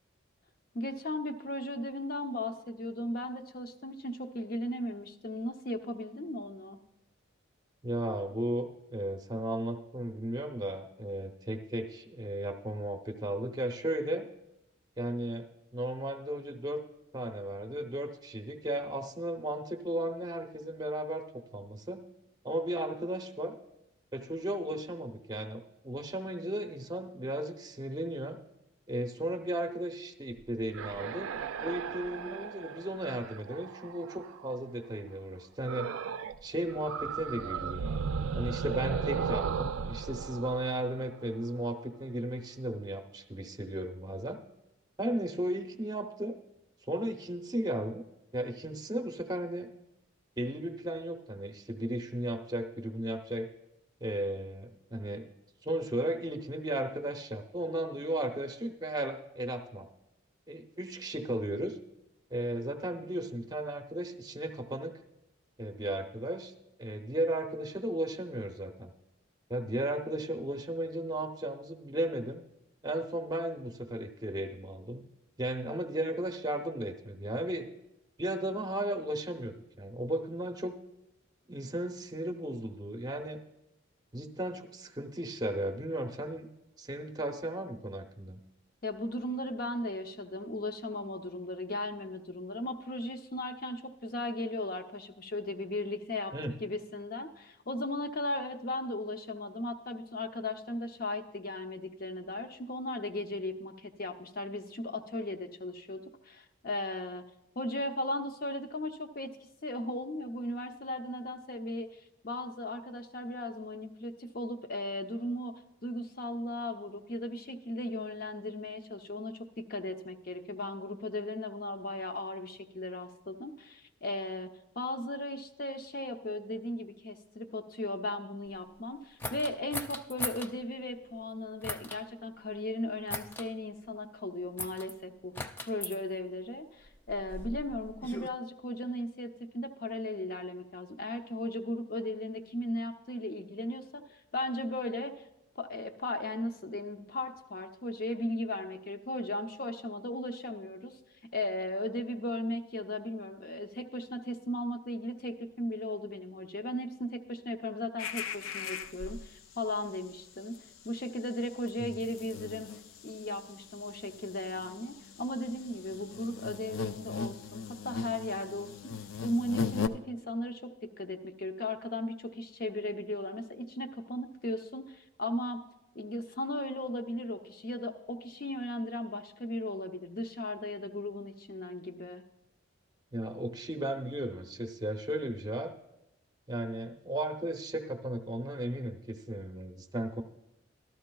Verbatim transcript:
Geçen bir proje ödevinden bahsediyordum. Ben de çalıştığım için çok ilgilenememiştim. Nasıl yapabildin mi onu? Ya bu e, sana anlattım bilmiyorum da e, tek tek e, yapma muhabbeti aldık. Ya şöyle yani normalde hoca dört tane verdi. Dört kişiydik. Ya aslında mantıklı olan ne herkesin beraber toplanması. Ama bir arkadaş var ve çocuğa ulaşamadık. Yani ulaşamayınca da insan birazcık sinirleniyor. E, sonra bir arkadaş işte ipleri eline aldı. O ipleri eline alınca da biz ona yardım edemedik. Çünkü o çok fazla detayıyla uğraştı. Yani şey muhabbetine de giriliyor. Hani işte ben tek yaptım. İşte siz bana yardım etmediniz muhabbetine girmek için de bunu yapmış gibi hissediyorum bazen. Her neyse o ilkini yaptı. Sonra ikincisi geldi. Ya ikincisine bu sefer hani belli bir plan yoktu. Hani işte biri şunu yapacak, biri bunu yapacak. Ee, hani sonuç olarak ilkini bir arkadaş yaptı. Ondan dolayı o arkadaş diyor ki her el atma. E, üç kişi kalıyoruz. E, zaten biliyorsun bir tane arkadaş içine kapanık e, bir arkadaş. E, diğer arkadaşa da ulaşamıyoruz zaten. Ya diğer arkadaşa ulaşamayınca ne yapacağımızı bilemedim. En son ben bu sefer ipleri elime aldım. Yani ama diğer arkadaş yardım da etmedi. Yani bir, bir adama hala ulaşamıyorduk yani. O bakımdan çok insanın siniri bozulduğu. Yani cidden çok sıkıntı işler ya. Bilmiyorum sen senin bir tavsiyen var mı bu konu hakkında? Ya bu durumları ben de yaşadım. Ulaşamama durumları, gelmeme durumları ama projeyi sunarken çok güzel geliyorlar. Paşa paşa ödevi birlikte yaptık Hı. gibisinden. O zamana kadar evet ben de ulaşamadım. Hatta bütün arkadaşlarım da şahitti gelmediklerine dair. Çünkü onlar da geceleyip maket yapmışlar. Biz çünkü atölyede çalışıyorduk. Ee, Hocaya falan da söyledik ama çok bir etkisi olmuyor. Bu üniversitelerde nedense bir bazı arkadaşlar biraz manipülatif olup e, durumu duygusallığa vurup ya da bir şekilde yönlendirmeye çalışıyor. Ona çok dikkat etmek gerekiyor. Ben grup ödevlerinde buna bayağı ağır bir şekilde rastladım. Ee, Bazıları işte şey yapıyor, dediğin gibi kestirip atıyor, ben bunu yapmam. Ve en çok böyle ödevi ve puanını ve gerçekten kariyerini önemseyen insana kalıyor maalesef bu proje ödevleri. Ee, bilemiyorum, bu konu birazcık hocanın inisiyatifinde paralel ilerlemek lazım. Eğer ki hoca grup ödevlerinde kimin ne yaptığıyla ilgileniyorsa bence böyle pa- e, pa- yani nasıl diyeyim, part part hocaya bilgi vermek gerekiyor. Hocam şu aşamada ulaşamıyoruz. Ee, ödevi bölmek ya da bilmiyorum, e, tek başına teslim almakla ilgili teklifim bile oldu benim hocaya. Ben hepsini tek başına yaparım, zaten tek başına yapıyorum falan demiştim. Bu şekilde direkt hocaya geri bildirim iyi yapmıştım o şekilde yani. Ama dediğim gibi bu grup ödevlerinde olsun, hatta her yerde olsun, bu manipülatif insanlara çok dikkat etmek gerekiyor. Arkadan birçok iş çevirebiliyorlar. Mesela içine kapanık diyorsun ama sana öyle olabilir o kişi ya da o kişiyi yönlendiren başka biri olabilir. Dışarıda ya da grubun içinden gibi. Ya o kişiyi ben biliyorum açıkçası. Ya şöyle bir şey var. Yani o arkadaş işe kapanık. Ondan eminim. Kesin eminim. Cidden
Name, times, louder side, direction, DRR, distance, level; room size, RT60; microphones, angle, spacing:
voice 1, 0.7-6.8 88.8-96.3 96.6-107.2 107.6-109.3 109.6-111.9 112.2-135.3 135.6-145.1 145.6-151.0 151.3-160.6 160.8-162.7 163.0-175.6 175.9-182.2, left 1 dB, 45° left, 6 dB, 0.7 m, -36 dB
voice 2, 7.8-14.2 15.0-15.5 15.7-16.8 17.1-22.0 22.4-23.6 24.1-28.4 28.9-31.4 31.6-35.9 36.4-37.9 38.3-44.4 45.0-46.4 46.9-48.0 48.3-49.7 50.4-53.5 54.0-55.3 55.6-59.9 60.5-61.8 62.3-65.0 65.6-66.5 66.8-68.9 69.5-72.4 72.8-75.0 75.4-77.7 78.2-80.8 81.5-83.4 84.1-86.5 86.8-88.4 96.3-96.6 161.8-162.0 183.1-185.7 186.5-190.2, right 1 dB, 20° right, 5 dB, 0.8 m, -35 dB
sound 1, 30.4-34.6 35.7-36.4 36.7-41.6, right 6 dB, 90° right, 0.4 m, -36 dB
sound 2, 129.2-130.5 131.6-132.0 133.1-133.5 134.6-134.9 135.3-136.0 136.9-138.3, left 1 dB, 10° left, 0.3 m, -39 dB
sound 3, 158.0-159.6 159.9-160.1 160.4-169.9, left 5 dB, 90° left, 0.4 m, -39 dB
14.0 x 12.5 x 2.3 m, 0.89 s
head